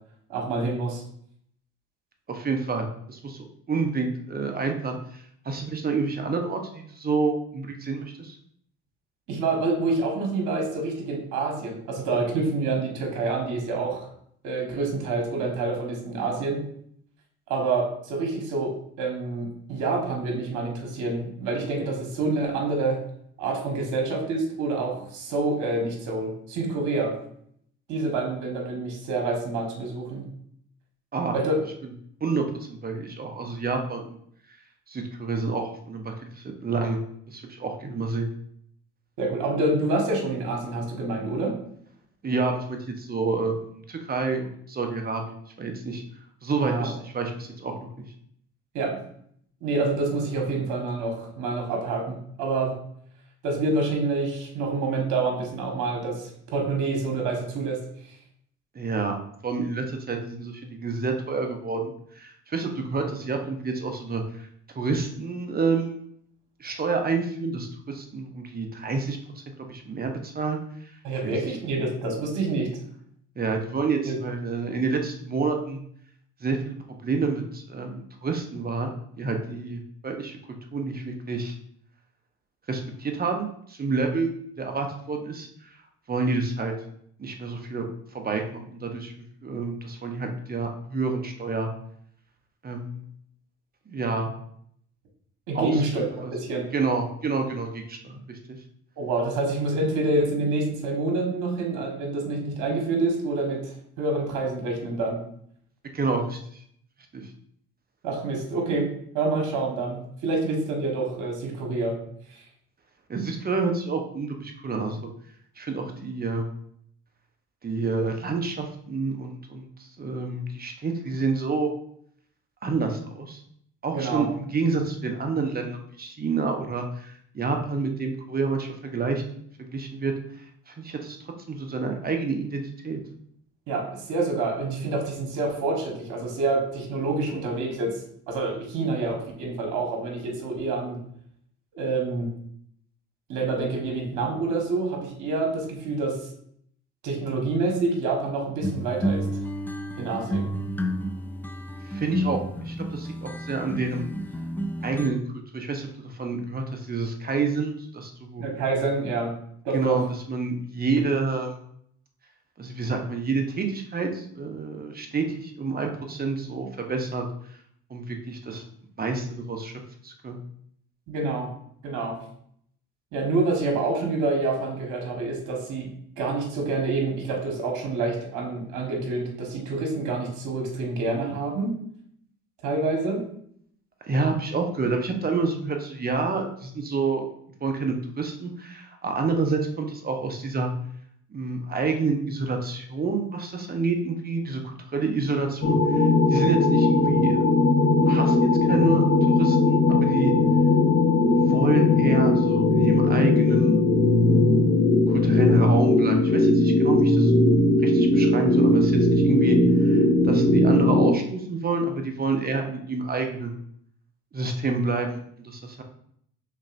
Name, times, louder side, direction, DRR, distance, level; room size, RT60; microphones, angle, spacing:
voice 1, 0.3-1.0 9.3-14.1 14.4-16.6 17.5-23.0 23.4-27.2 27.9-30.3 31.3-31.6 39.2-41.6 46.6-46.9 48.7-49.0 49.6-52.7 53.4-57.8 71.0-72.7 74.1-74.2 95.5-96.0 96.3-96.7 99.0-105.2 108.0-112.0 112.3-112.4 123.9-124.3 133.7-138.0 138.3-141.0 141.7-142.3 143.3-146.2 147.0-149.4 150.0-150.5 158.4-159.3 159.6-160.0 171.1-171.5 171.8-172.2 173.1-175.9 176.2-181.8 182.6-183.2, right 3 dB, 70° right, 1 dB, 1.4 m, -27 dB
voice 2, 2.3-8.4 31.1-31.3 31.8-31.9 32.2-34.2 34.9-37.0 37.3-38.3 42.2-46.0 46.4-48.0 58.7-64.5 64.7-65.9 66.6-69.2 69.6-70.9 71.2-71.8 73.4-75.8 76.4-76.7 77.0-80.4 80.7-81.5 82.7-85.7 86.1-86.7 87.2-87.9 88.1-89.1 89.4-91.7 92.6-93.1 93.9-94.3 95.5-96.3 96.7-98.6 105.9-106.6 107.1-107.3 113.1-115.1 115.6-116.5 117.6-121.7 122.6-123.4 123.8-129.2 129.6-130.1 130.7-133.0 151.8-154.0 154.8-155.2 155.5-158.4 159.7-161.5 162.6-167.2 167.9-168.7 169.0-169.7 170.0-170.4 184.0-187.3 187.6-190.7 191.3-197.4 198.1-200.3 201.3-203.8 205.1-207.3 207.8-213.6 214.3-215.8, right 4 dB, 30° right, 4 dB, 1.0 m, -28 dB
sound 1, 148.6-155.1, equal, 5° left, 0.4 m, -30 dB
sound 2, 195.6-211.1, left 2 dB, 35° left, 1.0 m, -19 dB
5.2 x 3.8 x 2.6 m, 0.65 s
supercardioid pair, 70°, 32 cm